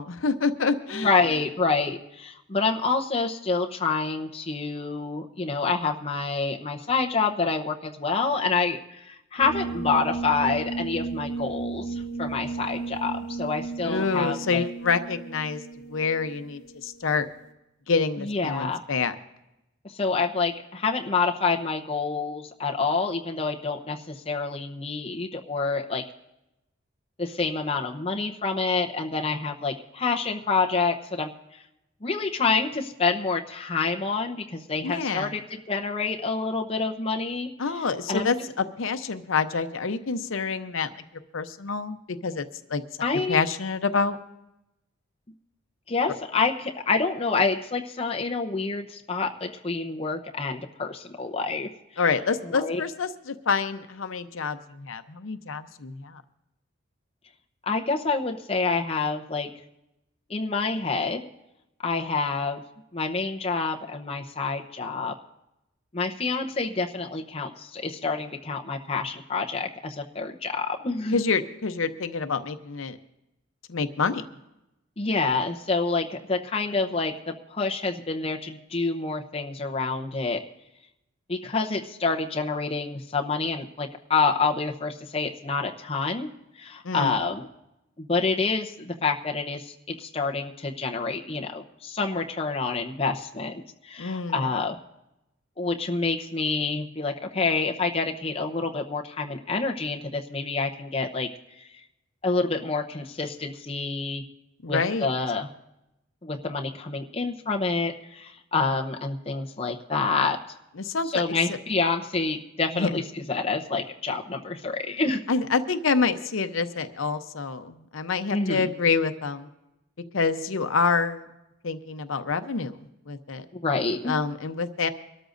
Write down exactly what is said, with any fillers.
Right, right. But I'm also still trying to, you know, I have my my side job that I work as well, and I haven't modified any of my goals for my side job. So I still Ooh, have so like you've recognized where you need to start getting this balance yeah. back. So I've like haven't modified my goals at all, even though I don't necessarily need or like the same amount of money from it. And then I have like passion projects that I'm really trying to spend more time on because they have Yeah. started to generate a little bit of money, Oh, and so I'm that's just a passion project. Are you considering that like your personal because it's like something you're I passionate about? Or guess I c I don't know, I it's like so in a weird spot between work and personal life, all right, let's let's right? first let's define how many jobs you have. How many jobs do you have? I guess I would say I have, like in my head, I have my main job and my side job. My fiancé definitely counts is starting to count my passion project as a third job. Because you're because you're thinking about making it to make money. Yeah, and so, like, the kind of, like the push has been there to do more things around it because it started generating some money, and, like, I'll I'll be the first to say it's not a ton, Mm. um, but it is the fact that it is it's starting to generate, you know, some return on investment, Mm. uh, which makes me be like, "Okay, if I dedicate a little bit more time and energy into this, maybe I can get, like, a little bit more consistency with Right. the with the money coming in from it, um, and things like that." It sounds So like my so, fiancé yeah. definitely sees that as, like, job number three. I I think I might see it as it also. I might have to Mhm. agree with them because you are thinking about revenue with it. Right. Um, and with that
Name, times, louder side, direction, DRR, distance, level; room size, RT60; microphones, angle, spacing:
voice 1, 0.0-1.1 13.8-15.6 15.9-17.3 17.9-19.1 34.8-35.3 37.6-40.9 41.3-42.0 42.2-42.4 42.7-42.8 43.3-44.2 52.0-56.2 71.1-73.0 73.7-74.2 86.8-87.2 94.0-94.4 104.6-105.1 110.8-111.6 112.7-112.9 115.3-119.5 120.1-121.3 121.6-122.8 123.1-123.5 124.1-124.9, left 4 dB, 85° left, 9 dB, 0.7 m, -27 dB
voice 2, 0.9-14.6 18.2-18.8 19.8-26.0 27.2-31.3 32.0-35.4 35.7-37.5 37.7-38.3 43.0-43.4 45.9-51.7 52.5-52.8 57.7-59.5 60.3-61.2 61.8-62.6 62.9-65.1 65.9-71.2 75.0-80.4 81.3-86.3 86.6-87.5 88.0-94.8 95.6-101.3 101.7-101.8 102.2-104.2 104.7-105.5 106.2-110.6 111.1-113.0 113.3-115.3 118.3-118.7 123.5-124.1, left 4 dB, 30° left, 2 dB, 0.8 m, -27 dB
sound 1, 9.4-16.9, right 4 dB, 70° left, 1.4 m, -34 dB
24.0 x 13.0 x 2.6 m, 0.90 s
head